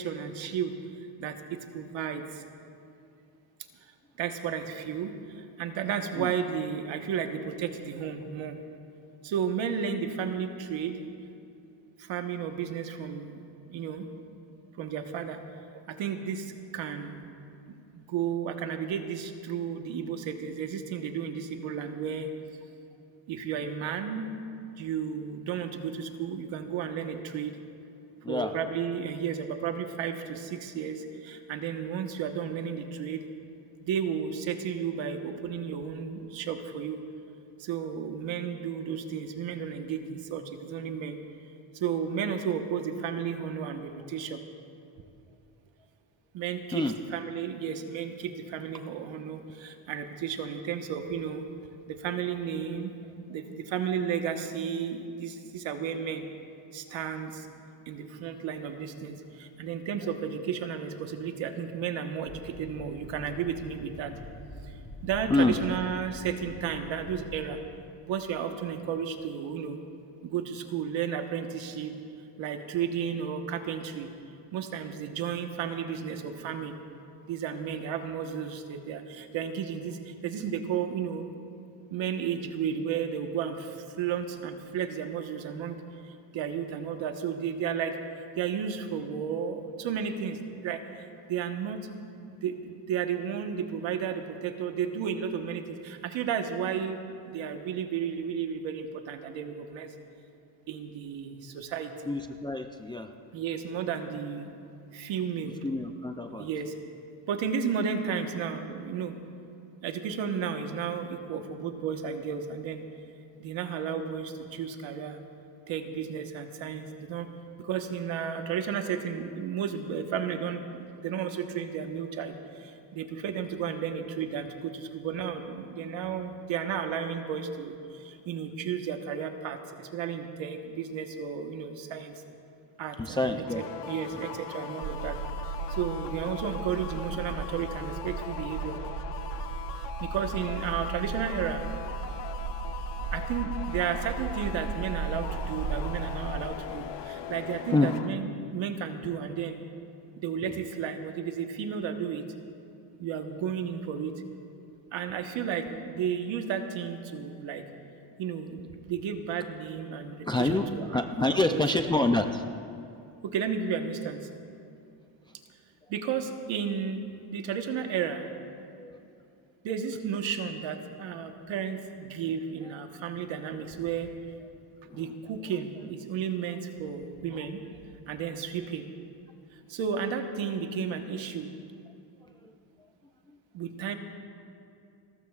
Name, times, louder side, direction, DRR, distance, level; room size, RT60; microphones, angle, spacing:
voice 1, 0.0-2.4 4.2-8.6 9.2-11.0 12.0-13.4 13.7-14.1 14.8-15.4 15.7-17.3 17.7-22.3 23.3-24.3 24.8-27.6 28.3-33.2 33.8-37.0 37.6-41.2 41.7-44.4 46.3-46.8 47.1-51.4 51.9-52.9 53.3-56.2 56.7-57.5 57.9-64.1 64.6-64.8 65.0-67.6 68.0-69.8 70.2-71.9 72.4-74.1 74.5-76.8 77.3-81.3 81.9-85.8 86.0-88.0 88.4-90.8 91.3-91.8 92.4-99.9 100.7-102.1 103.3-104.5 104.9-105.6 106.4-106.7 107.3-109.1 109.8-112.8 113.4-115.2 115.7-117.3 117.6-132.2 132.8-133.4 133.9-135.2 135.7-138.8 140.0-141.6 143.1-149.6 150.2-152.3 153.0-154.1 154.9-157.6 158.2-158.6 158.9-161.6 163.2-164.3 165.9-167.0 167.3-168.3 169.6-174.1 174.9-177.6 178.1-178.9 179.7-181.5 183.5-183.9, right 7 dB, 65° right, 6 dB, 1.3 m, -33 dB
sound 1, 62.3-67.4, left 1 dB, 35° left, 3.9 m, -46 dB
voice 2, 102.1-103.1 105.4-106.5 133.0-133.6 147.7-147.9 160.3-162.4 168.8-169.0 174.9-175.1 177.3-177.5 183.3-183.4, left 2 dB, 10° left, 5 dB, 0.3 m, -27 dB
sound 2, 133.5-148.1, left 8 dB, 60° left, 0.9 m, -40 dB
sound 3, 134.8-146.4, right 5 dB, 35° right, 0.6 m, -36 dB
29.5 x 14.5 x 2.4 m, 2.6 s
cardioid pair, 130°, 49 cm